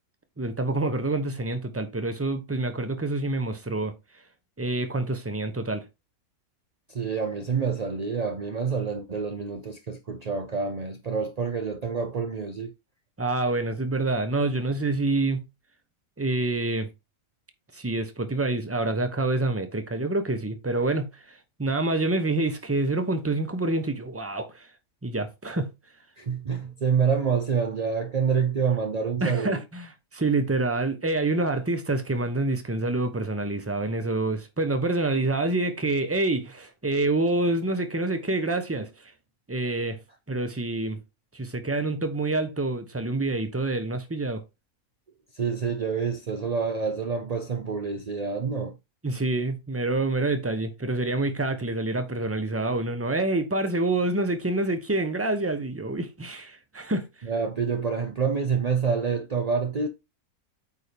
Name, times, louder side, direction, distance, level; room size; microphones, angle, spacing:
voice 1, 0.4-3.9 4.6-5.8 13.2-15.4 16.2-16.9 17.7-24.7 25.0-25.7 29.2-38.9 39.5-40.0 40.3-41.0 41.3-44.4 49.0-57.0, right 2 dB, 10° right, 0.7 m, -27 dB
voice 2, 6.9-12.7 26.2-29.6 45.3-48.8 57.2-59.9, right 5 dB, 50° right, 0.4 m, -27 dB
8.7 x 4.5 x 3.4 m
omnidirectional pair, 1.6 m